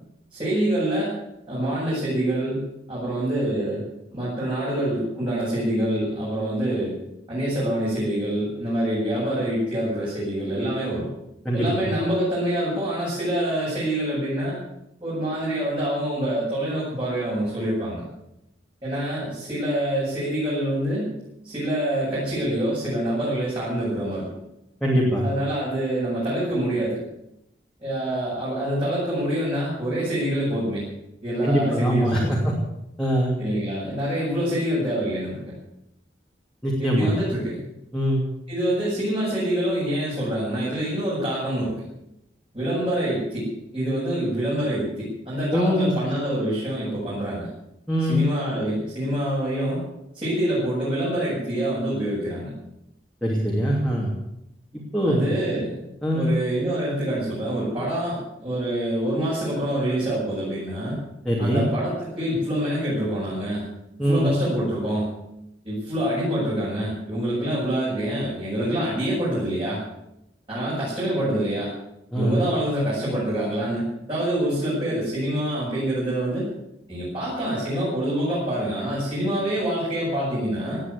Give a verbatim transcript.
செய்திகள்ல அ மாநில செய்திகள், அப்புறம் வந்து மற்ற நாடுகளுக்கு உண்டான செய்திகள், அப்புறம் வந்து அந்நிய செலாவணி செய்திகள், இந்த மாரி வியாபார ரீதியா இருக்கிற செய்திகள் எல்லாமே வரும். கண்டிப்பா. எல்லாமே நம்பகத்தன்மையா இருக்கும். ஆனா சில செய்திகள் எப்படின்னா, ஒரு மாதிரியா வந்து அவங்கவங்க தொலைநோக்கு பார்வையில அவங்க சொல்லியிருப்பாங்க. ஏன்னா, சில செய்திகள் வந்து சில கட்சிகளையோ, சில நபர்களையோ சார்ந்து இருக்கிற மாரி இருக்கும். கண்டிப்பா. அதனால அது நம்ம தவிர்க்க முடியாது. அ அத தவிர்க்க முடியும்னா, ஒரே செய்திகளே போதுமே. எல்லா கண்டிப்பா. ஆமா. செய்திகளும் போதும். ஆ. இல்லைங்களா? நெறைய இவ்ளோ செய்திகள் தேவையில்லை நமக்கு. இப்படி நிச்சயமா. வந்துட்டுருக்கு. ம். இது வந்து சினிமா செய்திகளும் ஏன் சொல்றாங்கன்னா, இதுல இன்னொரு காரணமும் இருக்கு. விளம்பர யுக்தி. இது வந்து விளம்பர யுக்தி. அந்த ஓ! காலத்துல பண்ணாத ஒரு விஷயம் இப்ப பண்றாங்க. ம். சினிமா சினிமாவையும் செய்தியில போட்டு விளம்பர யுக்தியா வந்து உபயோகிக்கிறாங்க. சரி, சரி. ஆஹா. இப்போ அது அ ஒரு இன்னொரு எடுத்துக்காட்டு சொல்றேன். ஒரு படம் ஒரு 1 மாசத்துக்கு அப்புறம் ரிலீஸ் ஆகப்போகுது அப்டின்னா, சரி. அந்த படத்துக்கு இவ்ளோ மெனக்கெட்டுருக்கோம் நாங்க. இவ்ளோ ம். கஷ்டப்பட்டுருக்கோம். இவ்ளோ அடிபட்டுருக்காங்க. இவங்களுக்கெல்லாம் இவ்ளோ இருக்கு. ஏன் எங்களுக்கெல்லாம் அடியே பட்டது இல்லையா? நாங்கலாம் கஷ்டமே பட்டது இல்லையா? இவங்க ஆ. தான் உலகத்துல கஷ்டப்பட்டுருக்காங்களான்னு, அதாவது ஒரு சில பேர் சினிமா அப்படிங்கிறது வந்து நீங்க பார்க்கலாம். சினிமா பொழுதுபோக்கா பாருங்க. ஆனா சினிமாவே வாழ்க்கையா பார்த்தீங்கன்னா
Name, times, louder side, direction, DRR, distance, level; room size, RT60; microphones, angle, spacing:
voice 1, 0.3-1.2 1.5-3.8 4.1-7.0 7.3-11.1 11.5-14.6 15.0-18.0 18.8-21.1 21.4-24.3 25.2-27.0 27.8-30.8 31.2-32.4 33.4-35.5 36.8-37.6 38.5-41.7 42.5-47.5 48.1-49.8 50.1-52.5 55.1-55.8 56.1-61.0 61.4-63.7 64.0-65.1 65.6-69.8 70.5-71.7 72.2-76.5 76.9-80.8, right 1 dB, 30° right, -9 dB, 7.5 m, -26 dB
voice 2, 24.8-25.2 31.4-32.5 33.0-33.3 36.6-37.1 37.9-38.2 45.5-45.9 47.9-48.2 53.2-54.1 54.7-55.3 56.0-56.3 61.2-61.6 64.0-64.3 72.1-72.3, equal, 5° left, -5 dB, 2.8 m, -22 dB
18.0 x 9.5 x 8.3 m, 0.83 s
head